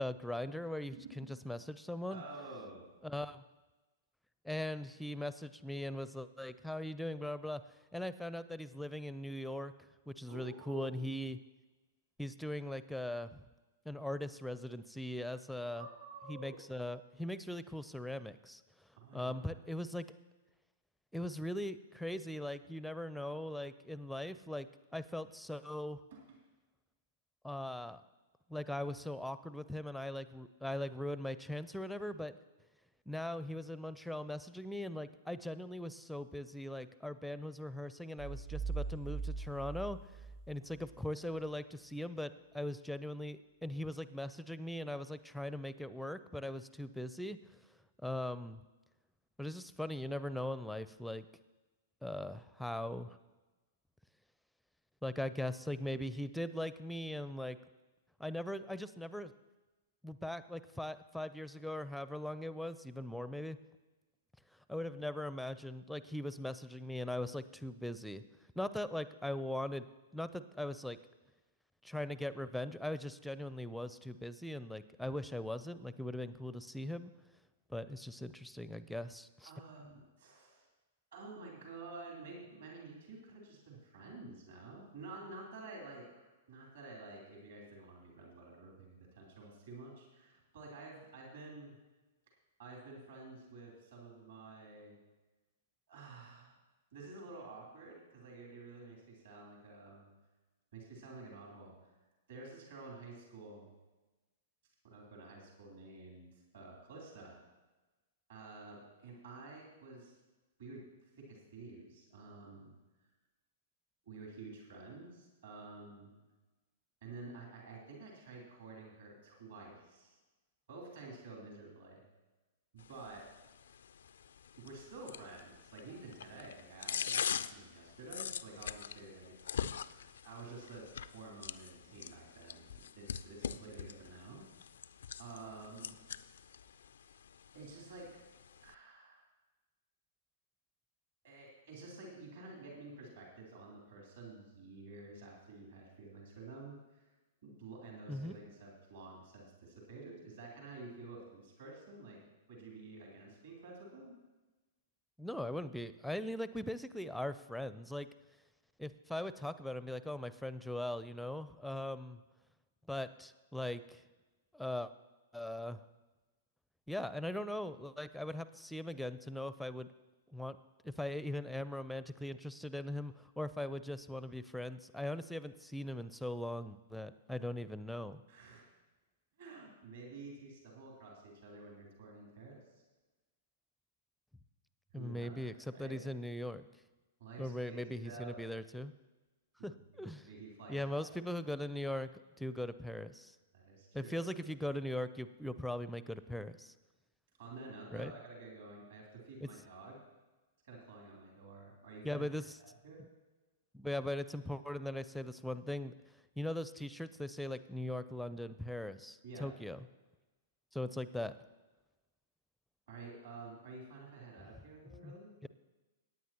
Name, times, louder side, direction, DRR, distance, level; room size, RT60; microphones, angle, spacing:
voice 1, 0.0-2.2 3.0-3.4 4.4-7.6 7.9-11.4 12.2-13.4 13.9-15.9 16.3-18.6 19.1-20.1 21.1-26.0 27.4-28.0 28.5-32.4 33.1-40.0 40.5-47.4 48.0-48.6 49.4-51.3 52.0-53.2 55.0-57.6 58.2-59.3 60.0-63.6 64.7-68.2 68.6-69.9 70.1-71.0 71.8-77.1 77.7-79.5 148.1-148.4 155.2-158.1 158.8-162.2 162.9-164.0 164.5-164.9 165.3-165.8 166.9-169.9 170.3-170.6 170.8-178.2 184.9-186.7 187.4-188.9 189.6-190.3 190.7-192.1 192.4-193.4 193.9-196.7 197.9-198.1 199.4-199.5 202.0-202.6 203.7-205.9 206.4-209.8 210.7-211.3 215.0-215.2 215.4-215.5, left 1 dB, ahead, 13 dB, 0.5 m, -40 dB
voice 2, 2.1-2.9 10.3-11.1 15.8-16.5 18.9-19.5 26.1-26.2 79.4-80.7 81.1-86.1 86.5-91.7 92.6-95.0 95.9-96.5 96.9-100.1 100.7-101.7 102.3-103.7 104.8-107.4 108.3-110.1 110.6-110.8 111.2-112.7 114.0-116.2 117.0-120.2 120.7-122.0 122.7-123.3 124.6-129.6 130.2-132.6 132.9-134.5 135.2-136.0 137.5-138.1 138.6-139.2 141.2-147.0 147.4-152.2 152.5-154.1 178.3-178.6 179.4-182.6 184.9-186.0 187.2-188.4 189.6-191.1 193.5-194.3 197.4-200.0 200.6-202.3 202.6-203.0 209.2-209.6 212.9-215.3, right 3 dB, 65° right, -2 dB, 3.3 m, -50 dB
sound 1, 38.2-41.0, right 4 dB, 45° right, 1.3 m, -41 dB
sound 2, 122.8-138.7, left 8 dB, 65° left, 0.3 m, -43 dB
17.5 x 9.3 x 2.9 m, 1.2 s
figure-of-eight pair, 105°, 0 cm